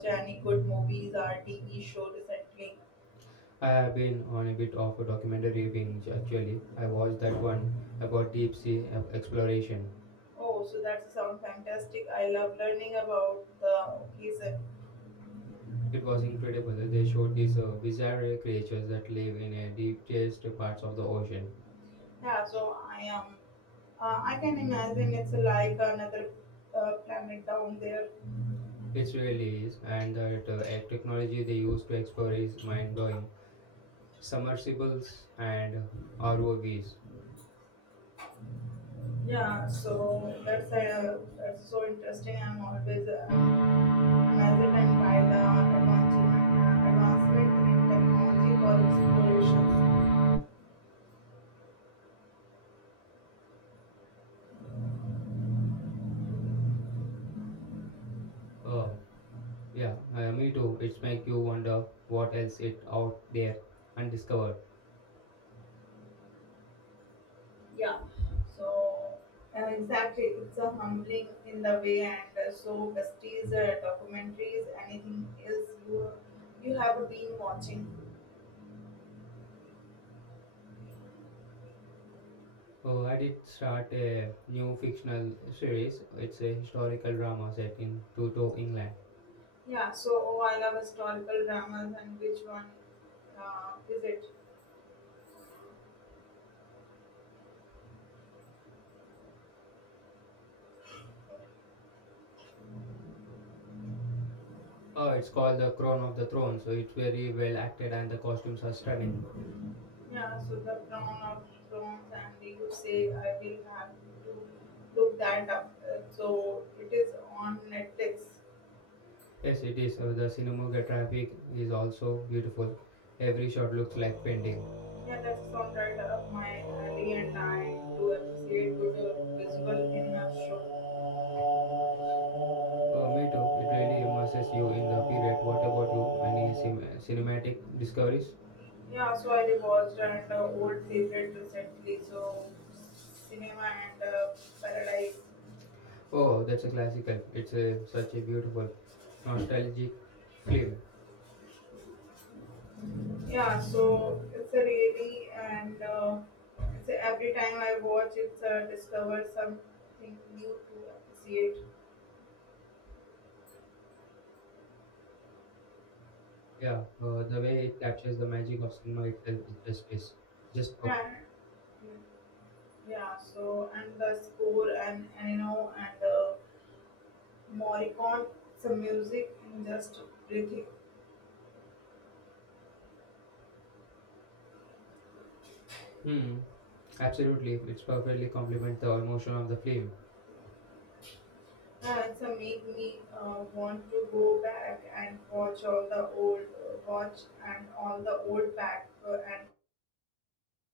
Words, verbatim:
Any good movies or T V show recently? I have been on a bit of a documentary binge actually. I watched that one about deep sea e- exploration. Oh, so that sounds fantastic. I love learning about the ocean. It was incredible. They showed these uh, bizarre creatures that live in a deepest parts of the ocean. Yeah, so I am. Uh, I can imagine it's like another uh, planet down there. It really is, and that uh, eh, technology they use to explore is mind blowing. Submersibles and R O Vs. Yeah, so that's uh, that's so interesting. I'm always uh, amazed by the advancement, uh, advancement in technology for explorations. Oh, yeah, uh, me too. It's make you wonder what else it out there undiscovered. Yeah, so uh, exactly, it's a humbling in the way, and uh, so besties, uh, documentaries, anything else you you have been watching. Oh, I did start a new fictional series. It's a historical drama set in Tudor England. Yeah, so oh, I love historical dramas, and which one uh, is it? Oh, it's called The Crown of the Throne. So it's very well acted and the costumes are stunning. Yeah, so the crown of thrones, and you say I will have to look that up. Uh, so it is on Netflix. Yes, it is. Uh, the cinematography is also beautiful. Every shot looks like painting. Yeah, that's sound right up my alley, and I do appreciate good uh, visual in a show. Uh, me too. It really immerses you in the period. What about you? Any sim- cinematic discoveries? Yeah, so I rewatched and uh, old favorite recently. So cinema and uh, paradise. Oh, that's a classical. It's a, such a beautiful, nostalgic film. Yeah, so it's a really and uh, it's a, every time I watch, it's uh, discover something new to appreciate. Yeah, uh, the way it captures the magic of cinema itself is just is just perfect. And yeah, so and the score and, and you know and uh, Morricone, some music and just breathing. Hmm. Absolutely, it's perfectly complement the emotion of the film. Uh, it's a make me uh, want to go back and watch all the old uh, watch and all the old back uh, and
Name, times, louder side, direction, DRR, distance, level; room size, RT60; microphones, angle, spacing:
voice 1, 0.0-2.7 5.5-5.9 7.2-7.8 10.4-11.8 12.1-13.4 13.6-14.5 15.7-16.5 16.8-17.6 22.2-23.2 24.0-26.3 26.7-29.1 32.7-33.0 36.2-36.4 38.2-38.3 38.9-43.5 44.3-50.0 54.6-58.3 58.7-58.8 67.8-68.0 68.6-69.1 69.5-76.1 76.6-78.0 89.7-92.6 93.4-93.7 94.0-94.1 100.9-101.0 102.7-103.1 103.7-104.3 108.8-109.7 110.1-111.4 111.7-113.8 114.2-114.4 114.9-116.6 116.9-118.1 125.0-127.7 128.0-129.1 129.4-130.6 137.2-137.3 138.9-142.4 143.3-144.3 144.6-145.1 149.3-149.5 150.5-150.6 152.3-152.4 152.8-156.2 156.6-159.6 160.0-160.8 161.3-161.5 170.8-171.2 171.8-171.9 172.9-176.3 177.5-178.2 178.6-179.2 179.5-180.0 180.3-180.6 185.7-185.8 191.8-197.1 197.4-198.8 199.0-199.5, left 2 dB, 35° left, -4 dB, 1.0 m, -33 dB
voice 2, 3.2-9.9 15.9-21.5 28.9-33.3 34.2-35.9 36.2-36.9 58.6-59.0 59.7-63.6 64.0-64.5 82.8-88.9 104.9-109.1 119.0-119.2 119.4-122.7 123.2-124.6 132.9-138.3 145.7-148.7 149.2-149.9 150.5-150.7 166.6-170.1 170.5-170.9 186.0-186.4 187.0-189.9, equal, 60° left, -4 dB, 1.1 m, -32 dB
sound 1, 43.3-50.4, right 4 dB, 80° left, 1.1 m, -23 dB
sound 2, 123.9-136.7, right 1 dB, 40° right, 0.4 m, -33 dB
2.2 x 2.1 x 3.4 m, 0.35 s
omnidirectional pair, 1.1 m